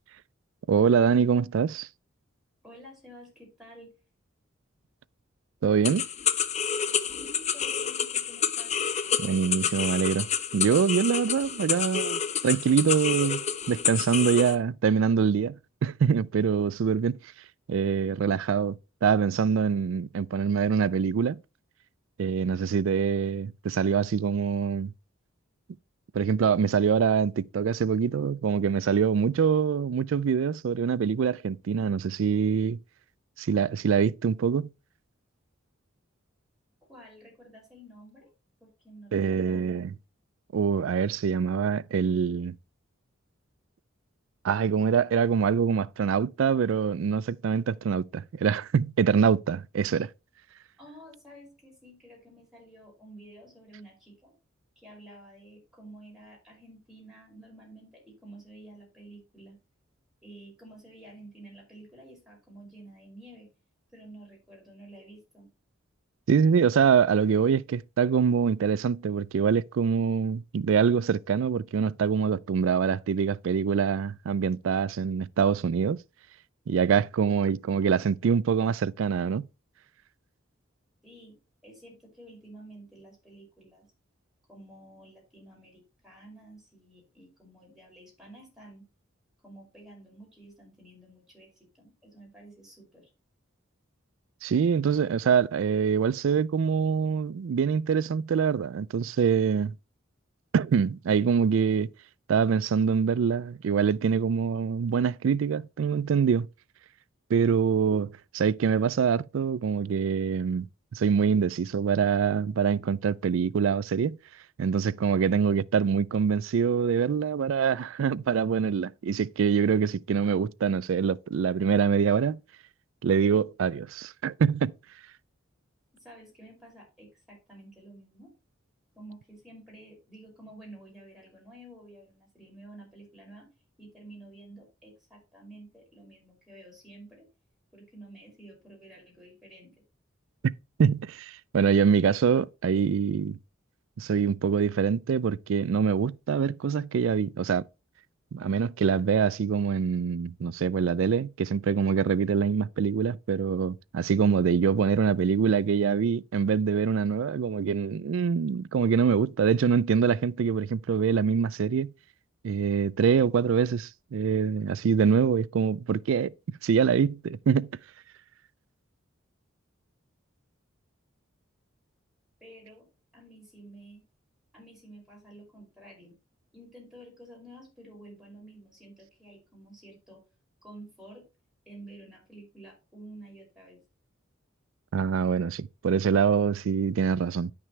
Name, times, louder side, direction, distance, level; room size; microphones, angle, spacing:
voice 1, 0.7-1.9 5.6-6.1 9.2-10.3 10.5-15.5 15.8-17.2 17.7-21.4 22.2-24.9 26.1-32.8 33.4-34.7 39.1-39.9 40.5-42.5 44.4-50.1 66.3-76.0 76.7-79.4 94.4-99.7 100.5-101.9 102.3-106.5 107.3-114.2 114.6-122.4 123.0-124.7 140.4-140.5 140.8-143.4 144.0-147.6 148.3-161.9 162.4-166.3 166.6-167.7 184.9-187.5, right 6 dB, 75° right, 0.3 m, -24 dB
voice 2, 2.6-3.9 6.9-8.8 36.9-38.3 38.6-39.6 50.8-54.3 54.8-59.6 60.2-63.5 63.9-65.5 81.0-81.3 81.6-83.9 84.5-88.8 89.4-91.5 91.8-93.1 125.9-128.3 129.0-133.5 133.8-137.3 137.7-139.7 172.4-172.9 173.1-174.0 174.5-176.1 176.5-180.2 180.6-181.2 181.7-183.8, right 1 dB, ahead, 5.2 m, -50 dB
sound 1, 5.8-14.5, left 8 dB, 35° left, 0.7 m, -29 dB
10.5 x 6.1 x 3.2 m
head